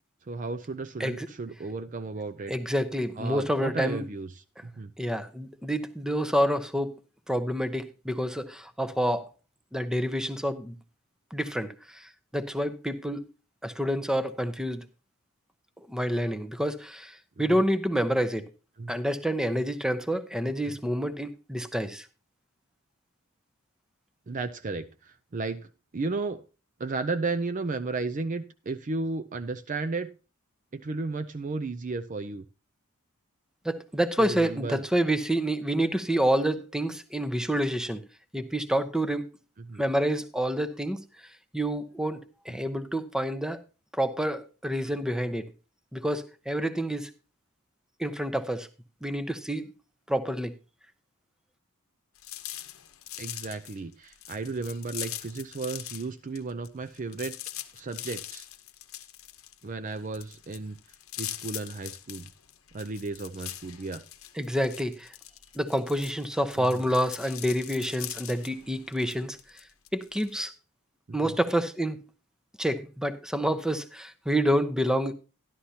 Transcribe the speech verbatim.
So how should a student Ex- should overcome about it? exactly. Uh, Most of the what are your time, views? Mhm. yeah, th- those are so problematic because of uh, the derivations are different. That's why people, uh, students are confused while learning, because we don't need to memorize it. Understand energy transfer. Energy is movement in disguise. That's correct. Like, you know, rather than, you know, memorizing it, if you understand it, it will be much more easier for you That that's to why say remember. that's why we see ne- we need to see all the things in visualization. If we start to rem- Mhm. memorize all the things, you won't able to find the proper reason behind it, because everything is in front of us. We need to see properly. Exactly. I do remember like physics was used to be one of my favorite subjects when I was in the school and high school, early days of my school. Yeah. Exactly. The compositions of Mhm. formulas and derivations and the de- equations, it keeps most Mhm. of us in check, but some of us, we don't belong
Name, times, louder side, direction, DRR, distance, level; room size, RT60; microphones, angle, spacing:
voice 1, 0.3-2.5 3.2-4.9 17.5-17.6 18.8-19.0 24.3-26.4 26.8-30.1 30.7-32.4 34.2-34.8 39.6-39.8 42.6-42.7 53.2-57.4 57.7-58.5 59.6-60.8 61.2-62.3 62.7-64.0 66.6-66.8 71.1-71.4, right 3 dB, 35° right, 10 dB, 0.4 m, -34 dB
voice 2, 2.5-4.1 5.0-6.9 7.3-9.2 9.7-10.7 11.3-13.3 13.6-14.9 15.9-18.5 18.9-22.1 33.6-38.0 38.3-39.3 39.8-41.0 41.5-43.6 43.9-45.5 45.9-47.1 48.0-48.7 49.0-49.7 50.1-50.5 64.4-65.1 65.5-69.4 69.9-70.5 71.1-72.0 72.6-75.1, equal, 5° right, 10 dB, 0.7 m, -28 dB
sound 1, 52.1-56.1 56.3-70.4, left 13 dB, 65° left, 0.9 m, -42 dB
13.0 x 11.5 x 2.8 m, 0.32 s
head